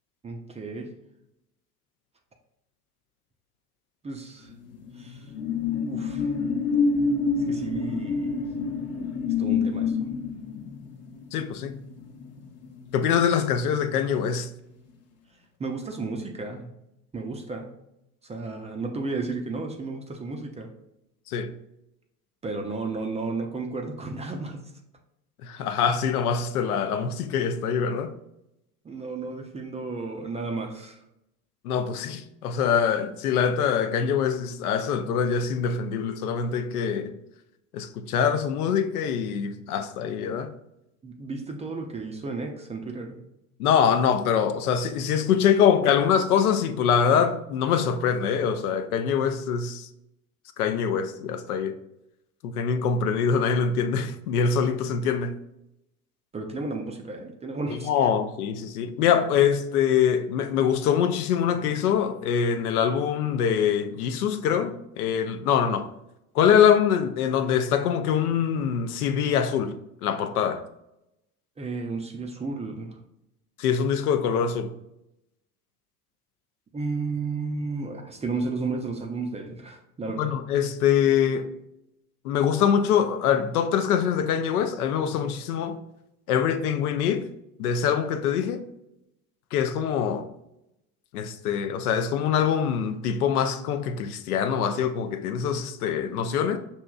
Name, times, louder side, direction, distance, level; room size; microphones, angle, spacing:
voice 1, 0.2-0.9 4.0-4.5 4.9-5.3 5.8-6.3 7.5-8.5 9.4-10.0 15.6-16.7 17.1-17.7 18.2-20.7 22.4-24.6 28.8-31.0 41.0-43.2 56.3-58.1 71.6-73.0 76.7-80.3, right 3 dB, 15° right, 0.4 m, -33 dB
sound 1, 4.5-13.5 13.8-14.1, left 5 dB, 35° left, 0.8 m, -28 dB
voice 2, 11.3-11.8 12.9-14.5 21.3-21.5 25.4-28.1 31.6-37.1 37.7-40.6 43.6-49.9 50.6-51.7 52.4-55.3 57.8-65.9 66.3-69.7 70.0-70.6 73.6-74.7 80.2-81.5 82.2-85.8 86.3-87.3 87.6-88.7 89.5-90.3 91.1-96.6, left 7 dB, 75° left, 0.5 m, -24 dB
6.1 x 2.7 x 2.3 m
figure-of-eight pair, 70°, 46 cm